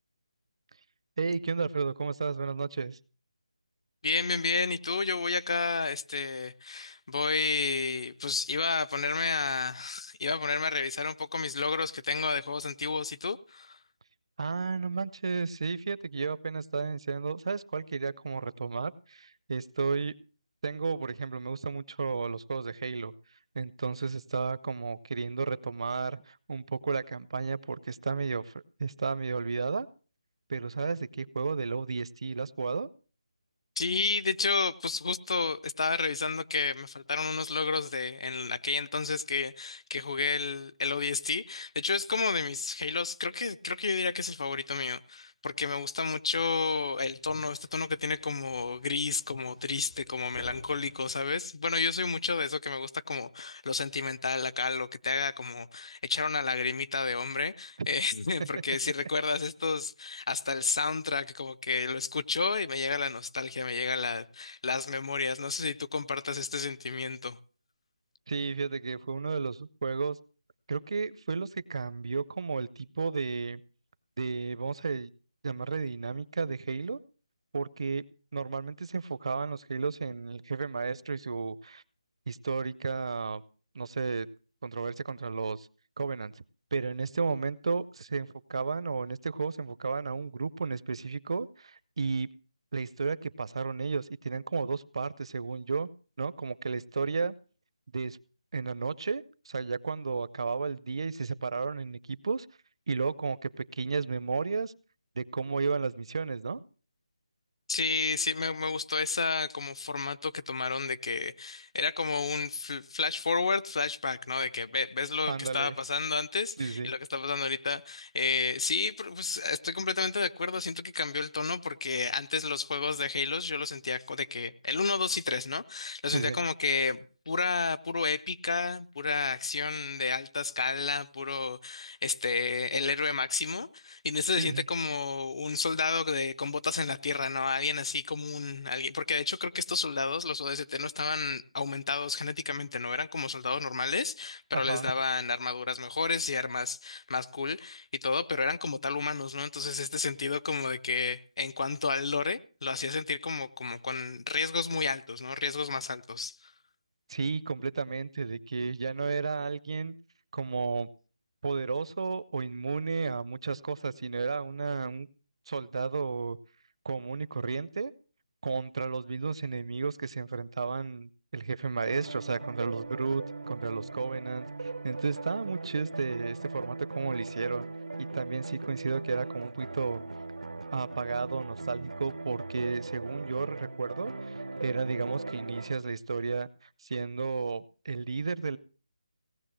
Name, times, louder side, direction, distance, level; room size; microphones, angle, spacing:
voice 1, 1.2-3.0 14.4-20.2 20.6-23.1 23.5-28.5 28.8-29.9 30.5-32.9 57.8-57.9 68.3-70.2 70.7-73.6 74.2-75.1 75.4-77.0 77.5-78.0 78.3-81.8 82.3-83.4 83.7-84.3 84.6-85.7 86.0-86.3 86.7-92.3 92.7-95.9 96.2-97.3 97.9-98.2 98.5-102.5 102.9-104.7 105.2-106.6 115.3-115.7 116.6-116.9 126.1-126.4 134.4-134.7 144.5-144.9 157.1-159.9 160.3-160.9 161.4-165.1 165.5-166.4 166.8-167.9 168.4-177.7 178.0-180.0 180.7-186.5 186.8-188.6, right 4 dB, 50° right, 0.6 m, -32 dB
voice 2, 4.0-13.8 33.8-67.4 107.7-156.4, left 4 dB, 50° left, 0.6 m, -31 dB
sound 1, 46.4-51.4, left 2 dB, 85° left, 2.7 m, -49 dB
sound 2, 171.8-185.8, right 3 dB, 90° right, 0.8 m, -39 dB
17.5 x 6.3 x 7.5 m
figure-of-eight pair, 170°, 4 cm